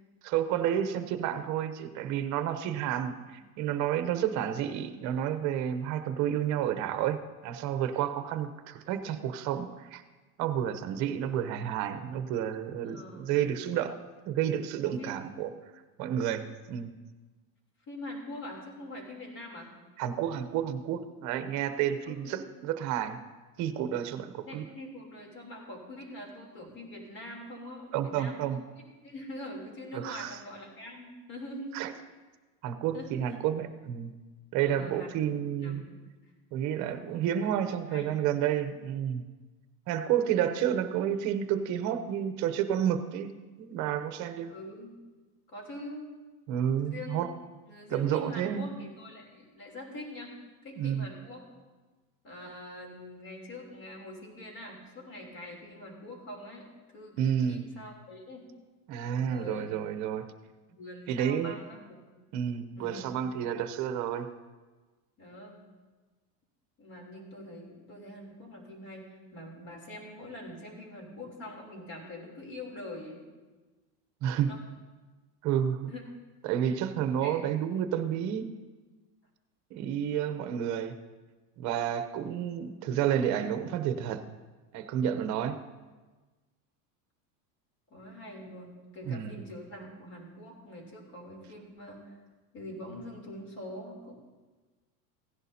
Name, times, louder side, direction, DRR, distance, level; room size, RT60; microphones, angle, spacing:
voice 1, 0.2-10.0 10.4-14.0 14.3-15.5 16.0-16.9 20.0-23.2 23.6-24.6 27.9-28.6 29.9-30.4 31.7-31.9 32.6-34.1 34.5-35.8 36.5-39.2 39.9-43.3 43.6-44.5 46.5-47.3 47.9-48.7 50.8-51.0 57.2-57.6 58.9-60.3 61.1-61.6 62.3-64.3 74.2-74.5 75.4-75.9 76.4-78.5 79.7-81.0 81.6-84.2 84.7-85.6 89.0-89.4, right 9 dB, 40° right, 10 dB, 0.7 m, -30 dB
voice 2, 12.8-13.4 14.8-15.3 17.9-19.7 22.0-22.5 24.4-31.8 32.9-33.1 34.6-36.1 36.7-38.2 40.2-40.6 44.5-44.9 45.5-46.0 46.7-47.3 47.7-50.3 50.6-51.5 52.2-56.7 56.9-58.4 59.2-59.8 60.7-62.2 62.7-63.1 65.2-65.6 66.8-73.2 74.2-74.6 75.9-76.1 77.2-77.4 82.3-82.4 87.9-92.2 92.5-94.1, left 1 dB, 45° left, 0 dB, 3.3 m, -44 dB
16.0 x 10.5 x 2.8 m, 1.3 s
supercardioid pair, 150°, 46 cm